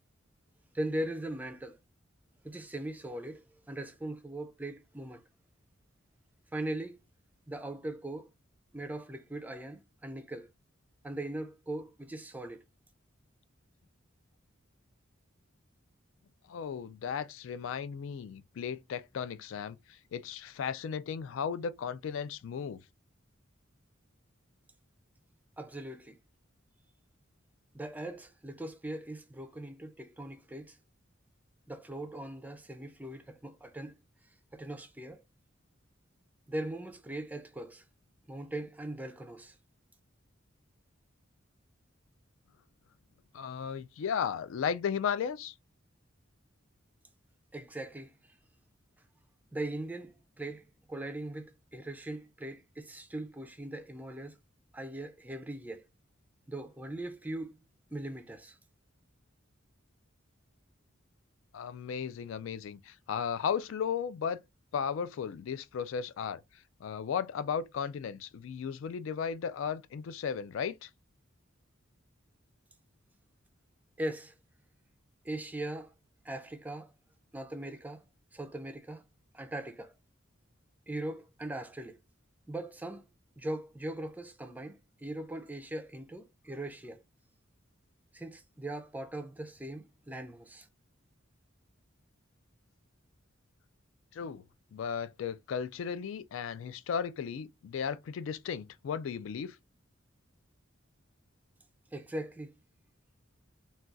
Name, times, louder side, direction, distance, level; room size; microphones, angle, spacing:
voice 1, 0.7-1.8 2.4-5.2 6.5-7.0 7.5-8.3 8.7-10.5 11.0-12.6 25.6-26.2 27.7-30.8 31.7-33.9 34.5-35.2 36.5-37.8 38.3-39.6 47.5-48.3 49.5-54.4 54.7-55.9 56.5-57.6 57.9-58.6 74.0-74.3 75.2-75.9 76.2-76.9 77.3-78.0 78.3-79.1 79.3-79.9 80.9-82.0 82.5-83.1 83.4-87.0 88.1-90.7 101.9-102.5, right 1 dB, 10° right, 0.3 m, -40 dB
voice 2, 16.5-19.8 20.1-22.8 43.3-45.5 61.5-64.4 64.7-66.4 66.8-70.9 94.1-94.4 94.7-99.6, left 7 dB, 70° left, 0.3 m, -35 dB
2.3 x 2.3 x 3.8 m
head